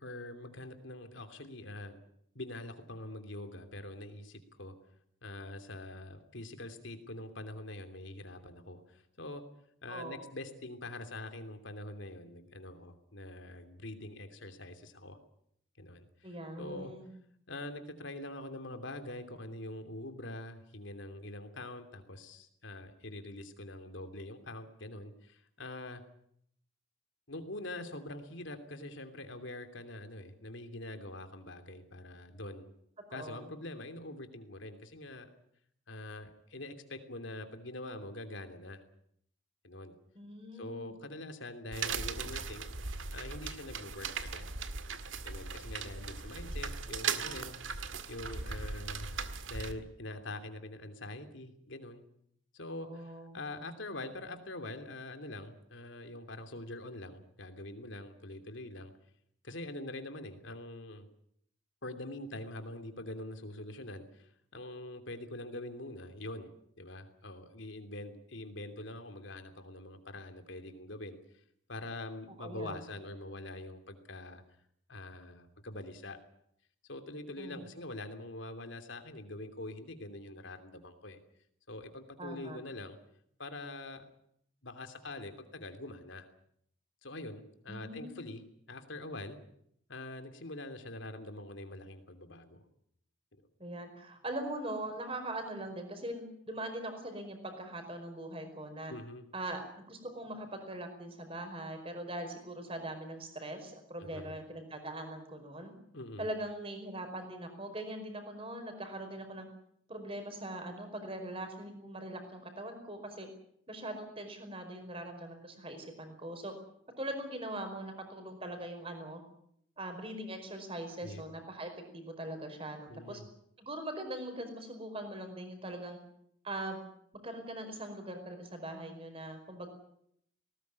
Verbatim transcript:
or maghanap ng actually, ah, binalak ko pa ngang mag-yoga pero naisip ko, ah, sa physical state ko nung panahon na yun mahihirapan ako. So, ah, next Oo. best thing para sa'kin nung panahon na yun nag-ano ako, nag-breathing exercises ako, gano'n. So, Ayan. ah, nagta-try lang ako ng mga bagay kung ano yung uubra, hinga ng ilang count tapos, ah, ire-release ko ng doble yung count, gano'n. Ah Nung una sobrang hirap kasi siyempre aware ka na ano, eh, na may ginagawa kang bagay para dun. Kaso ang Totoo. problema ino-overthink mo rin kasi nga, ah, ine-expect mo na 'pag ginawa mo gagana na, gano'n. So, Hmm. kadalasan dahil ino-overthink, ah, hindi siya nagwo-work agad, gano'n. Kasi nga dahil dun sa mindset, yung ano, yung, ah, dahil inaatake na rin ng anxiety, gano'n. So, Oh. ah, after a while pero after a while, ah, ano lang, ah, yung parang soldier on lang, gagawin mo lang, tuloy-tuloy lang. Kasi ano na rin naman, eh, ang for the meantime habang hindi pa gano'n nasusolusyunan, ang puwede ko lang gawin muna yun, 'di ba? Oh, i-invent iimbento lang ako, maghahanap ako ng mga paraan na puwede kong gawin para Oo, 'yan. mabawasan or mawala yung pagka, ah, pagkabalisa. So, tuloy-tuloy lang Hmm. kasi nga wala namang mawawala sa'kin, eh, gawin ko o hindi gano'n yung nararamdaman ko, eh. So, ipagpatuloy ko na Tama. lang para baka sakali pagtagal gumana. So ayun, ah, Hmm. thankfully after a while, ah, nagsimula na siya nararamdaman ko na yung malaking pagbabago, gano'n. Ayan. Alam mo 'no, nakakaano lang din kasi dumaan din ako sa ganyang pagkakataon ng buhay ko na, Mhm. ah, gusto kong makapag-relax din sa bahay pero dahil siguro sa dami ng stress at problema yung pinagdadaanan ko noon, Mm. talagang nahihirapan din ako. Ganyan din ako no'n, nagkakaroon din ako ng problema sa ano, pagre-relax, hindi ko ma-relax yung katawan ko kasi masyadong tensyonado yung nararamdaman ko sa kaisipan ko. So, katulad nung ginawa mo nakatulong talaga yung ano, Ah, breathing exercises Yes. 'no, napakaepektibo talaga siya 'no. Tapos Mm. siguro magandang magka masubukan mo lang din yung talagang, ah, magkaroon ka ng isang lugar talaga sa bahay niyo na kumbag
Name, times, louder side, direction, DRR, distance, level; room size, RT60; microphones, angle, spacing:
voice 1, 0.0-2.0 2.3-4.7 5.2-9.4 9.8-15.2 15.8-16.3 16.6-16.9 17.5-26.0 27.3-32.7 33.1-35.3 35.9-38.8 39.6-39.9 40.5-42.7 43.1-44.5 45.2-47.5 48.1-49.1 49.5-52.0 52.5-58.9 59.4-61.1 61.8-71.2 71.7-74.4 74.9-76.2 76.9-81.2 81.7-83.0 83.4-84.0 84.6-86.3 87.0-88.4 88.7-89.4 89.9-92.6 98.9-99.2 104.0-104.4 105.9-106.3 121.0-121.2 122.9-123.3, left 1 dB, 70° left, 7 dB, 3.0 m, -44 dB
voice 2, 9.9-10.2 16.2-17.1 33.1-33.5 40.1-40.9 52.8-53.4 72.4-72.8 77.4-77.7 82.2-82.6 87.7-88.2 93.6-98.9 99.3-105.7 106.2-109.5 109.9-113.3 113.7-116.5 117.0-119.2 119.8-123.2 123.6-126.0 126.4-126.8 127.2-129.7, right 1 dB, 30° right, 6 dB, 5.0 m, -41 dB
sound 1, 41.7-49.7, right 5 dB, 80° right, 1.9 m, -38 dB
19.5 x 18.5 x 9.6 m, 0.70 s
head